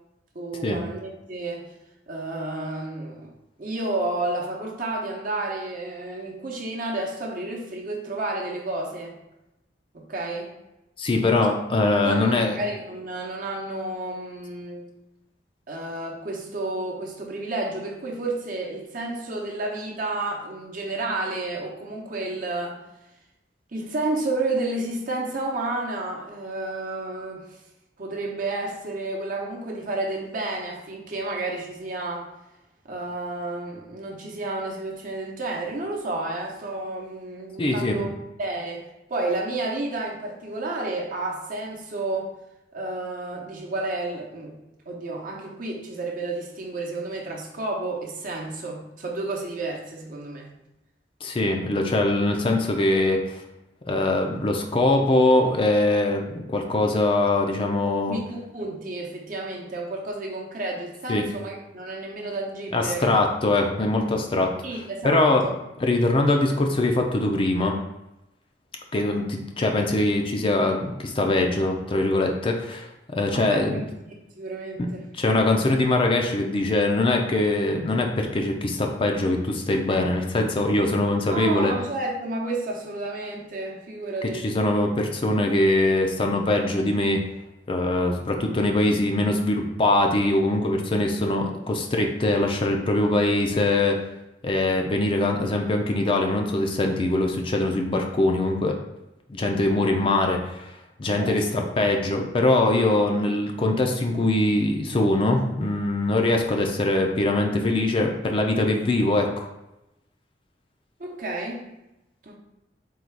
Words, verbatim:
O Sì. banalmente, uhm, io ho la facoltà di andare in cucina, adesso aprire il frigo e trovare delle cose, okay? Sì, Ci però sono eh, persone non che è... magari non non hanno, mhmm, uhm, questo questo privilegio, per cui forse il senso della vita in generale o comunque il il senso proprio dell'esistenza umana, uhm, potrebbe essere quella comunque di fare del bene affinché magari ci sia uhm, non ci sia una situazione del genere. Non lo so, eh, sto, mhmm, Sì, buttando sì. idee. Poi la mia vita in particolare ha senso, uhm, dici qual è il mhmm, oddio, anche qui ci sarebbe da distinguere secondo me tra scopo e senso. So' due cose diverse secondo me. Sì, lo- cioè, nel senso che eh, lo scopo è qualcosa, Qui diciamo, tu punti effettivamente a un qualcosa di concreto, il senso sì, magari non è nemmeno tangibile. astratto, eh, è molto astratto. Sì, esatto. Però, ritornando al discorso che hai fatto tu prima, che non ti- cioè, pensi che ci sia chi sta peggio, tra virgolette, eh, cioè, Sì, c'è sicuramente. una canzone di Marrakesh che dice non è che, non è perché c'è chi sta peggio che tu stai bene, nel senso io sono No, consapevole certo, ma questo assolutamente, che ci figurati. sono persone che stanno peggio di me, eh, soprattutto nei paesi meno sviluppati o comunque persone che sono costrette a lasciare il proprio paese e venire, ad esempio, anche in Italia. Non so se senti quello che succede sui barconi, comunque gente che muore in mare, gente Eh che sta sì. peggio, però io nel contesto in cui sono, mh, non riesco ad essere pienamente felice per la vita che vivo, ecco. Ok.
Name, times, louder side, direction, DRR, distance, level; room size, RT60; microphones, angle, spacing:
voice 1, 0.3-1.7 2.1-3.3 3.6-9.2 9.9-10.5 11.4-11.5 12.0-14.9 15.7-22.8 23.7-27.6 28.0-32.3 32.8-38.1 38.4-42.3 42.7-44.6 44.9-50.5 58.1-63.2 64.6-65.5 73.3-73.8 74.3-75.1 81.3-84.5 101.1-101.4 111.0-111.7 112.2-112.4, right 2 dB, 50° right, -1 dB, 0.8 m, -31 dB
voice 2, 11.0-12.6 37.6-38.0 51.2-53.4 53.9-58.2 61.1-61.3 62.7-64.6 65.0-65.4 65.8-67.8 68.9-73.8 75.1-81.7 84.2-87.2 87.7-94.0 94.4-98.8 99.3-100.7 101.0-109.5, left 2 dB, 30° left, 3 dB, 0.4 m, -22 dB
3.9 x 2.4 x 4.5 m, 0.93 s
head